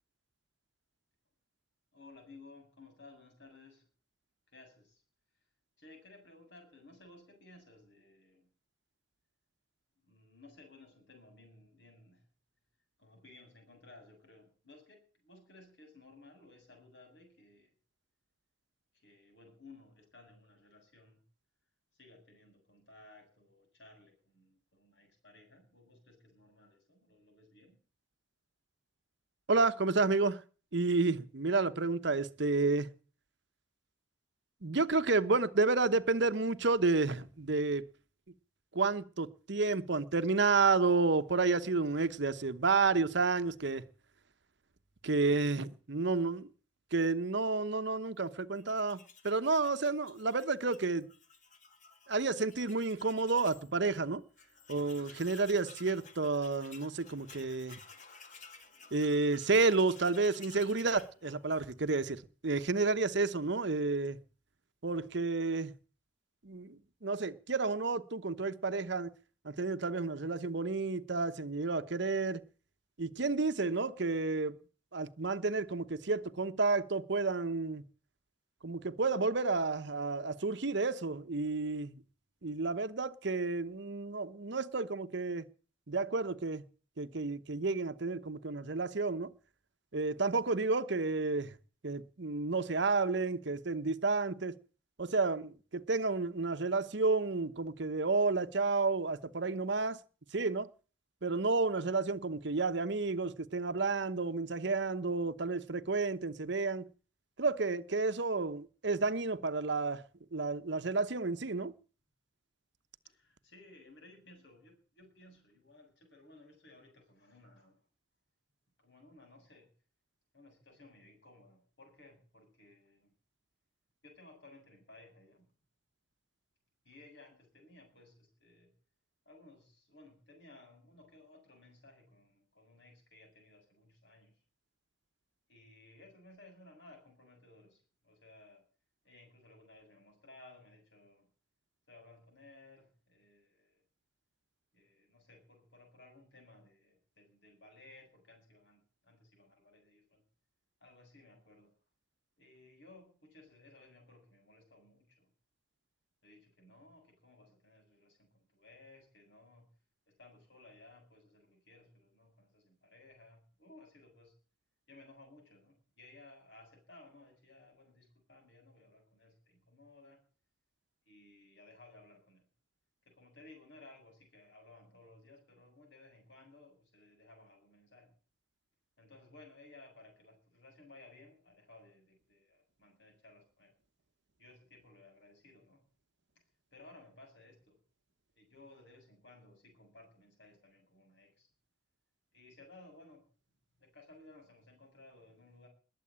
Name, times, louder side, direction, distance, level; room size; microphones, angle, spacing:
voice 1, 1.9-3.9 4.5-5.0 5.8-8.5 10.0-12.3 13.0-17.7 18.9-21.3 21.9-27.8 113.0-117.8 118.8-119.7 120.3-123.1 124.0-125.5 126.8-128.7 129.3-134.4 135.5-138.7 139.0-141.3 141.9-143.8 144.7-150.2 150.8-151.7 152.4-155.3 156.2-159.7 160.1-164.4 164.9-170.2 171.1-172.5 173.1-178.1 179.0-183.7 184.4-185.9 186.7-187.8 188.3-191.5 192.3-193.3 193.8-195.7, left 2 dB, 60° left, 7.6 m, -58 dB
voice 2, 29.5-30.4 30.7-32.9 34.6-37.8 38.7-43.8 45.0-46.5 46.9-51.1 52.1-54.2 54.7-57.8 58.9-64.2 64.8-65.7 66.4-69.1 69.4-72.4 73.0-74.6 74.9-77.8 78.6-82.0 82.4-85.5 85.9-86.6 87.0-89.3 89.9-91.5 91.8-94.6 95.0-100.0 100.3-100.7 101.2-106.9 107.4-110.0 110.3-111.7, right 3 dB, 60° right, 0.9 m, -31 dB
Tools, 48.6-53.7 54.0-54.1 54.4-62.0, left 5 dB, 40° left, 2.1 m, -55 dB
21.0 x 7.9 x 8.6 m
head